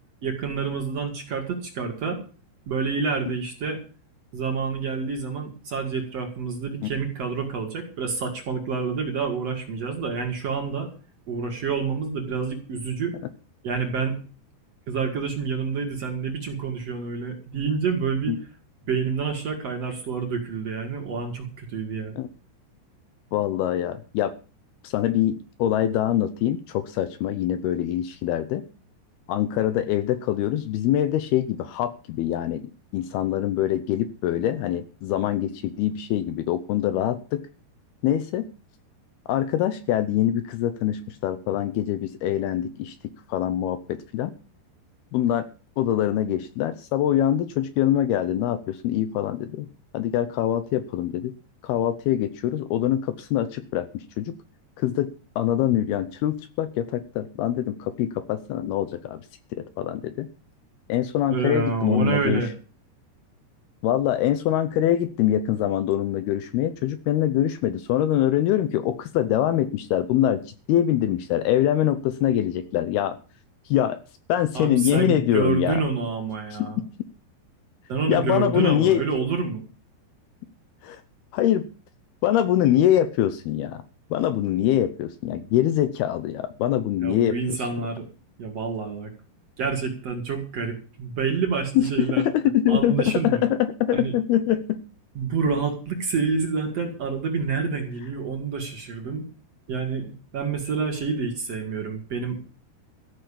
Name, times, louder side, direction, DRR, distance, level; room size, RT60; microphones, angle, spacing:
voice 1, 0.2-2.2 2.7-3.8 4.3-10.9 11.3-13.2 13.6-14.2 14.9-18.4 18.9-22.2 61.3-62.5 74.5-76.8 77.9-79.6 87.0-88.1 88.4-89.1 89.6-92.2 92.7-93.5 93.9-94.1 95.1-99.2 99.7-102.5, right 5 dB, 45° right, 3 dB, 2.8 m, -28 dB
voice 2, 23.3-24.3 24.8-28.6 29.3-32.6 32.9-37.4 38.0-38.5 39.3-43.0 43.3-44.3 45.1-45.5 45.8-49.7 49.9-51.3 51.6-54.4 54.8-55.1 55.4-59.2 59.5-60.3 60.9-62.4 63.8-70.4 70.7-73.2 73.7-74.0 74.3-75.8 76.6-76.7 78.1-79.0 80.8-81.0 81.3-81.7 82.2-83.8 84.1-87.4 91.8-94.8, left 11 dB, 75° left, 12 dB, 2.6 m, -24 dB
14.5 x 6.5 x 8.6 m, 0.37 s
omnidirectional pair, 5.0 m